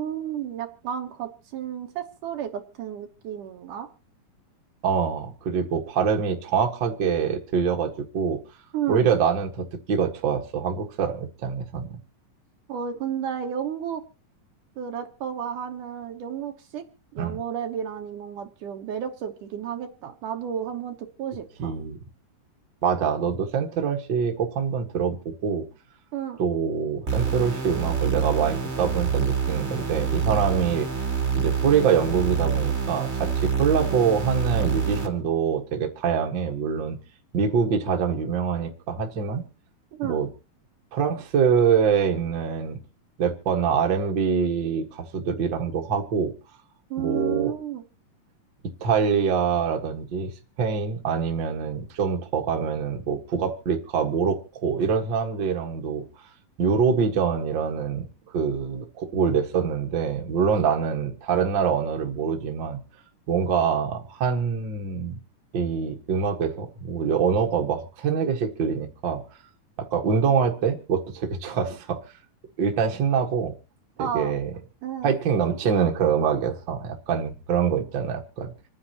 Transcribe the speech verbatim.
음, 약간 거친 새소리 같은 느낌인가? 어, 그리고 발음이 정확하게 들려가지고 오히려 음. 나는 더 듣기가 좋았어. 한국 사람 입장에서는. 어, 근데 영국 그 래퍼가 하는 영국식 응, 영어 랩이라니 뭔가 좀 매력적이긴 하겠다. 나도 한번 듣고 싶어. 그치. 맞아. 너도 센트럴시 꼭 한번 들어보고 응, 또 센트럴시 음악을 내가 많이 듣다 보니까 느끼는 건데 이 사람이 이제 뿌리가 영국이다 보니까 같이 콜라보하는 뮤지션도 되게 다양해. 물론 미국이 가장 유명하니까 하지만 응, 뭐 프랑스에 있는 래퍼나 알앤비 가수들이랑도 하고 뭐 음, 이탈리아라든지 스페인 아니면은 좀 더 가면은 뭐 북아프리카, 모로코 이런 사람들이랑도 유로비전이라는 그 곡을 냈었는데 물론 나는 다른 나라 언어를 모르지만 뭔가 한 이 음악에서 뭐 언어가 막 세네 개씩 들리니까 약간 운동할 때 그것도 되게 좋았어. 일단 신나고 어, 되게 응, 파이팅 넘치는 그런 음악이어서 약간 그런 거 있잖아요. 약간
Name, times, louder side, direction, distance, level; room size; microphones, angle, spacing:
voice 1, 0.0-3.9 8.7-9.0 12.7-14.0 14.8-21.8 26.1-26.4 39.9-40.2 46.9-47.8 74.0-74.4 74.8-75.2, right 9 dB, 70° right, 2.5 m, -32 dB
voice 2, 4.8-8.4 8.9-11.9 17.2-17.4 21.6-22.0 22.8-25.7 26.4-30.9 31.4-37.0 37.3-39.4 40.0-40.3 40.9-42.8 43.2-46.3 47.0-47.5 48.8-50.3 50.6-56.0 56.6-62.8 63.3-65.2 65.5-69.2 69.8-72.0 72.6-73.5 74.0-74.5 75.0-78.5, right 6 dB, 45° right, 1.8 m, -25 dB
sound 1, 27.1-35.1, right 6 dB, 25° right, 1.6 m, -26 dB
27.5 x 9.8 x 2.9 m
omnidirectional pair, 3.9 m